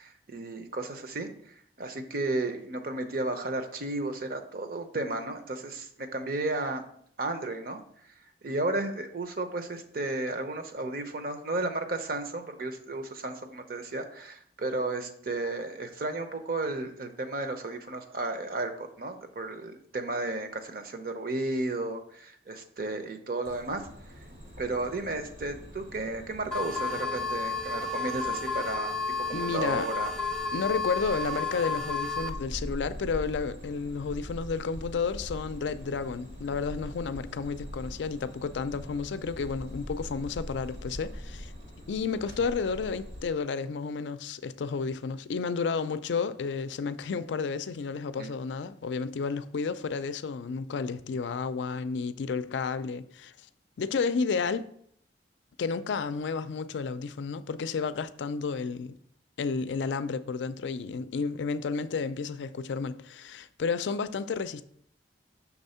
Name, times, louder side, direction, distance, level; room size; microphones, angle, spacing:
voice 1, 0.0-6.8 7.2-7.8 8.4-23.8 24.2-24.3 24.6-28.9 29.3-30.1 48.2-48.4, right 2 dB, 50° right, 0.7 m, -33 dB
sound 1, 23.4-43.2, equal, 85° right, 1.8 m, -43 dB
sound 2, 26.5-32.3, left 3 dB, 5° left, 0.4 m, -32 dB
voice 2, 29.3-29.9 30.5-41.5 41.9-53.3 53.8-54.7 55.6-58.9 59.4-64.6, left 5 dB, 75° left, 0.4 m, -31 dB
6.0 x 3.5 x 5.5 m
head